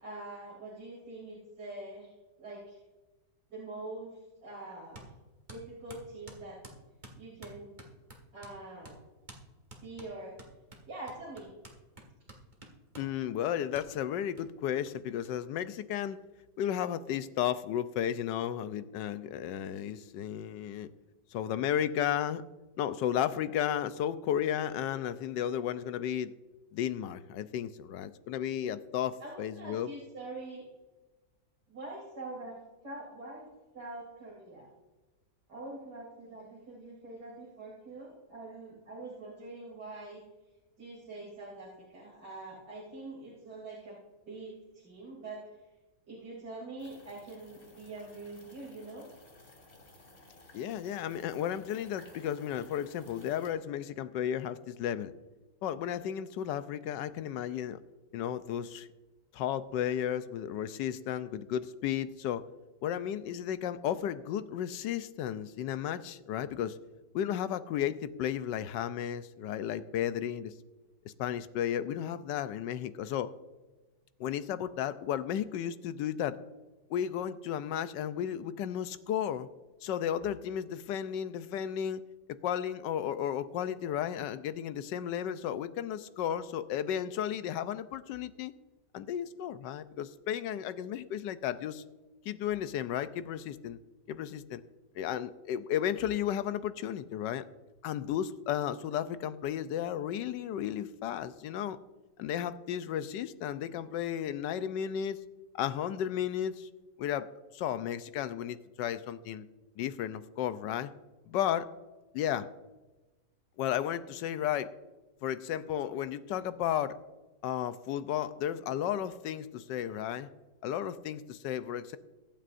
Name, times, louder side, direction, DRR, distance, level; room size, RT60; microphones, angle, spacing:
voice 1, 0.0-2.1 2.4-2.8 3.5-5.1 5.5-6.6 7.2-7.8 8.3-9.0 9.8-10.3 10.9-11.5 29.2-30.6 31.7-32.6 32.8-33.5 33.7-34.7 35.5-40.2 40.8-44.0 44.3-45.6 46.1-49.1, right 2 dB, 70° right, -4 dB, 3.5 m, -44 dB
sound 1, 4.9-5.1 5.5-8.6 8.8-9.0 9.3-9.4 9.7-13.2 13.7-13.9 14.4-14.5 14.9-15.0 15.2-15.3 15.6-16.3, right 2 dB, 25° right, 1.9 m, -51 dB
voice 2, 13.0-16.2 16.6-20.9 21.3-22.4 22.8-26.3 26.7-29.9 50.5-55.1 55.6-57.8 58.1-58.9 59.3-62.4 62.8-66.8 67.1-70.5 71.0-73.3 74.2-76.4 76.9-79.5 79.8-82.0 82.4-88.5 88.9-91.8 92.2-93.8 94.1-94.6 94.9-97.4 97.8-101.8 102.2-105.2 105.5-106.7 107.0-107.3 107.5-109.5 109.8-110.9 111.3-111.7 112.1-112.5 113.6-114.7 115.2-117.0 117.4-120.3 120.6-122.0, left 10 dB, 90° left, 13 dB, 1.3 m, -33 dB
sound 2, 46.8-53.5, left 2 dB, 35° left, 2.2 m, -56 dB
22.5 x 9.1 x 2.6 m, 1.2 s
omnidirectional pair, 1.9 m